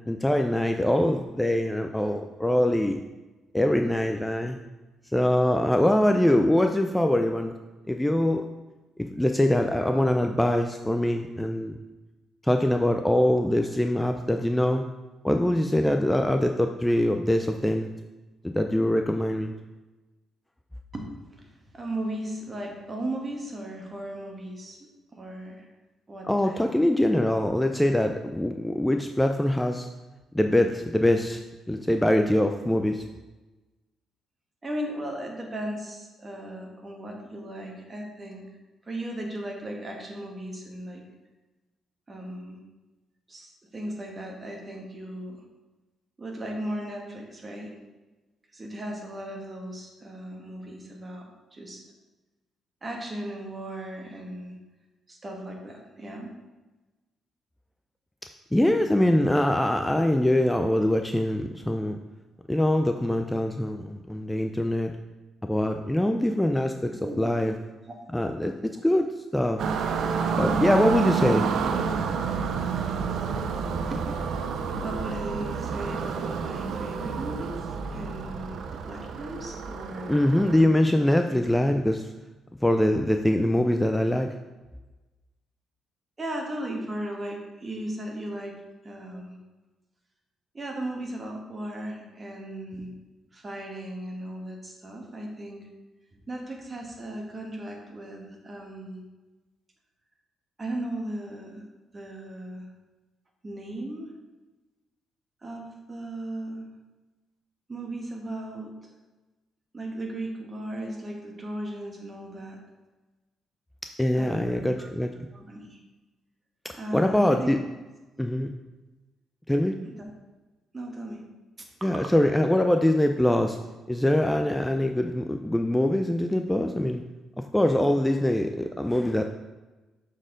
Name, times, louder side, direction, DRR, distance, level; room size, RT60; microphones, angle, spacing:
voice 1, 0.1-3.0 3.5-4.6 5.1-7.6 7.9-8.4 9.0-11.8 12.4-14.8 15.2-17.9 18.4-19.5 26.3-29.9 30.3-31.4 31.7-33.1 58.5-62.0 62.5-64.9 65.5-66.7 67.2-67.5 68.1-69.6 70.4-71.5 80.1-82.1 82.6-84.3 114.0-115.1 116.6-117.6 118.2-118.5 119.5-119.8 121.8-123.6 123.9-127.0 127.5-129.2, left 1 dB, 5° left, 5 dB, 0.3 m, -23 dB
voice 2, 20.9-21.5 21.7-25.7 26.1-26.6 34.6-38.5 38.8-41.0 42.1-42.6 43.3-45.4 46.2-47.7 48.5-51.8 52.8-54.6 55.1-56.3 67.0-67.3 67.8-68.0 73.9-74.1 74.8-80.2 86.2-88.5 88.8-89.4 90.5-92.9 93.3-95.7 96.1-99.0 100.6-101.7 101.9-102.7 103.4-104.1 105.4-106.7 107.7-108.7 109.7-112.6 114.1-114.9 115.3-115.8 116.7-117.5 119.8-120.0 120.7-121.2, right 1 dB, 30° right, 1 dB, 1.3 m, -36 dB
sound 1, 69.6-80.6, right 6 dB, 70° right, 0.5 m, -29 dB
6.4 x 4.1 x 3.8 m, 1.2 s
cardioid pair, 90°, 0 cm